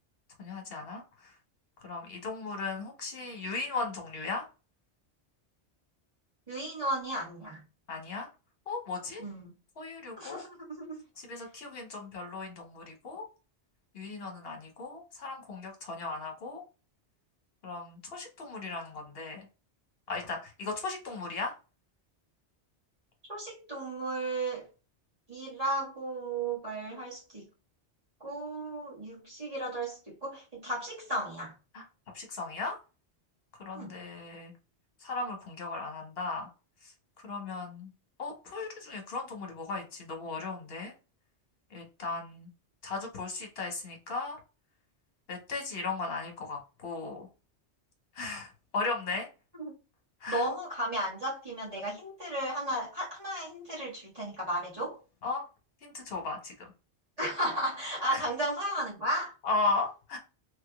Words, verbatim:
전혀 하지 않아? 그럼 이 동물은 혹시 유인원 종류야? 유인원이 아니야. 아니야? 어? 뭐지? 음. 포유류고 집에서 키우기엔 좀 별로인 동물이고 유인원은 아니고 사람 공격 전혀 안 하고 그럼 초식 동물이라는 건데 아 일단 이거 초식 동물이야? 초식 동물이라고 말할 수도 있고 육식이라도 할 수도 있고 잡식성이야. 잡식성이야? 그런데 응. 사람을 공격을 안 한다. 그러면 어? 포유류 중에 그런 동물이 뭐가 있지? 너무 어려운데. 일단 자주 볼 수 있다 했으니까 멧돼지 이런 건 아닐 것 같고 어렵네. 너무 감이 안 잡히면 내가 힌트를 하나 하, 하나의 힌트를 줄 테니까 말해줘. 어? 힌트 줘봐 지금. 아 당장 사용하는 거야? 어.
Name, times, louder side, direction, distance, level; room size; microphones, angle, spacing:
voice 1, 0.4-1.3 1.8-4.4 7.9-8.3 8.7-9.2 9.8-10.5 11.2-13.2 13.9-16.6 17.6-19.5 20.1-21.5 31.7-31.8 32.1-32.8 33.6-34.5 35.0-36.5 37.2-37.9 38.2-40.9 41.7-42.5 42.8-44.4 45.3-47.3 48.1-49.3 50.2-50.5 55.2-55.4 55.8-56.5 58.1-58.2 59.4-60.2, left 3 dB, 60° left, 1.2 m, -36 dB
voice 2, 6.5-7.6 9.2-9.5 10.2-11.0 23.3-24.7 25.3-27.5 28.2-31.5 33.7-33.9 49.5-49.7 50.3-55.0 57.2-59.3, right 1 dB, 35° right, 1.8 m, -34 dB
3.4 x 3.3 x 2.3 m
omnidirectional pair, 1.2 m